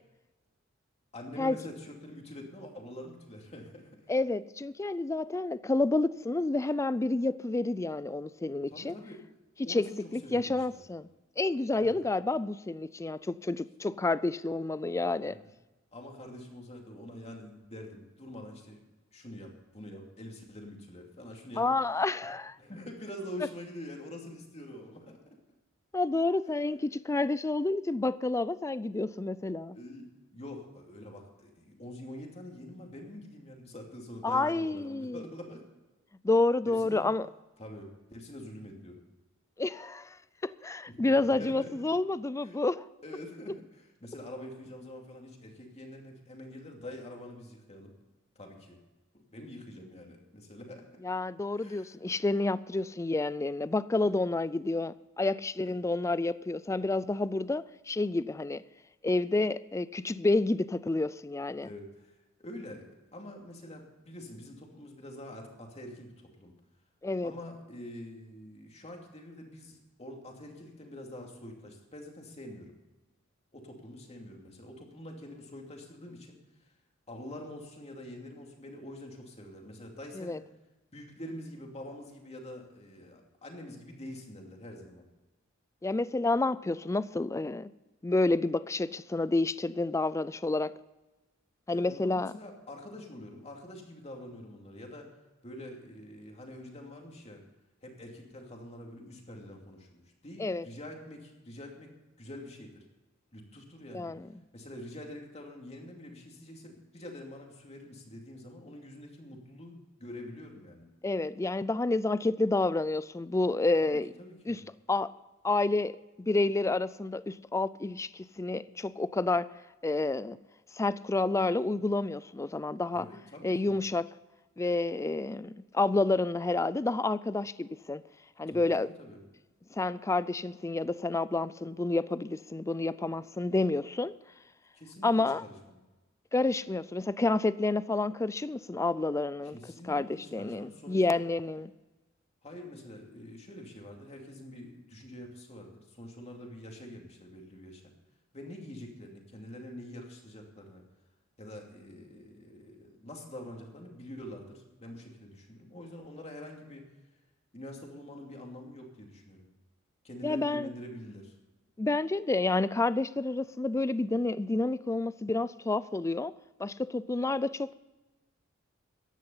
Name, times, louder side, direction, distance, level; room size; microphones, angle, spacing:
voice 1, 1.1-4.0 8.7-9.2 9.6-10.8 11.7-12.0 15.2-15.4 15.9-18.8 19.1-21.7 22.6-25.4 29.7-35.6 36.6-37.0 37.6-39.0 40.9-41.9 42.4-42.6 43.0-47.9 48.3-48.8 49.1-51.0 51.5-51.9 54.0-54.1 55.6-55.7 61.6-62.1 62.4-66.5 67.2-72.8 73.5-76.4 77.1-80.4 80.9-85.1 91.7-95.1 95.4-97.4 97.8-102.8 103.3-104.1 104.5-110.9 113.8-114.6 122.9-123.7 128.5-129.2 134.7-135.8 139.5-141.3 142.4-147.8 148.3-150.8 151.4-156.9 157.5-159.5 160.0-161.3, left 1 dB, 35° left, 2.7 m, -46 dB
voice 2, 4.1-8.9 9.7-11.1 11.4-15.4 21.6-22.6 25.9-29.8 34.2-35.2 36.2-37.3 39.6-40.2 40.4-42.9 51.0-58.6 59.0-61.7 67.0-67.3 80.2-80.4 85.8-87.7 88.0-90.7 91.7-92.3 100.4-100.7 103.9-104.3 111.0-114.1 114.5-114.6 114.9-115.1 115.4-119.5 119.8-120.4 120.7-123.1 123.4-124.1 124.6-128.0 128.4-128.9 129.7-134.2 135.0-135.4 136.3-139.6 139.9-141.7 160.2-160.7 161.8-166.3 166.6-167.8, left 2 dB, 15° left, 0.3 m, -29 dB
15.0 x 10.5 x 5.6 m
head